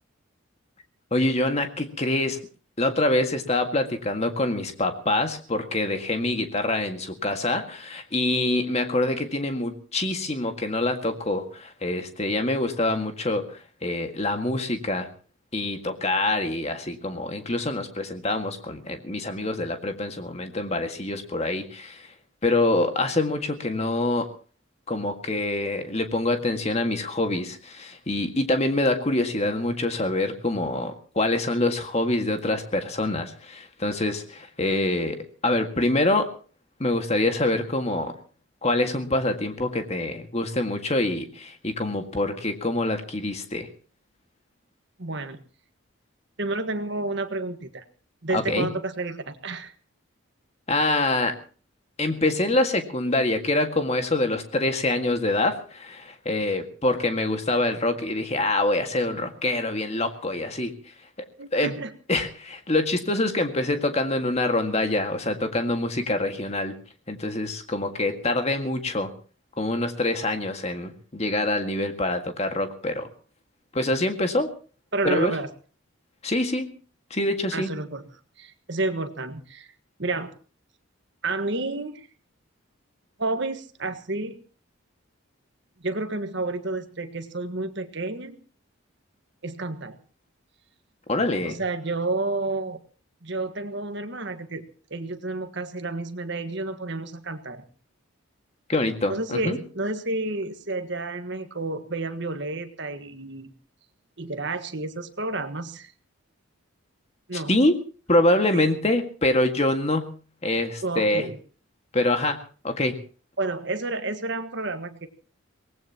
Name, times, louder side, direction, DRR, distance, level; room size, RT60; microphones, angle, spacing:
voice 1, 1.1-2.4 2.8-15.1 15.5-22.1 22.4-24.3 24.9-36.3 36.8-38.1 38.6-43.7 48.3-48.7 50.7-51.4 52.0-60.7 61.5-61.7 62.1-66.8 67.1-69.1 69.6-73.1 73.7-74.5 75.0-75.3 76.2-76.7 77.1-77.7 91.1-91.6 98.7-99.6 107.3-107.8 108.1-110.1 110.4-111.3 111.9-112.4 112.6-113.0, left 2 dB, 30° left, 6 dB, 1.8 m, -25 dB
voice 2, 45.0-45.4 46.4-47.8 48.2-49.7 61.4-62.0 74.9-75.5 77.5-78.1 78.4-79.7 80.0-80.3 81.2-82.1 83.2-84.4 85.8-88.4 89.4-90.0 91.4-92.8 93.2-97.6 99.1-103.5 104.2-105.9 107.3-107.5 110.8-111.4 113.4-115.1, right 2 dB, 55° right, 9 dB, 1.5 m, -30 dB
23.5 x 18.5 x 3.0 m, 0.39 s
head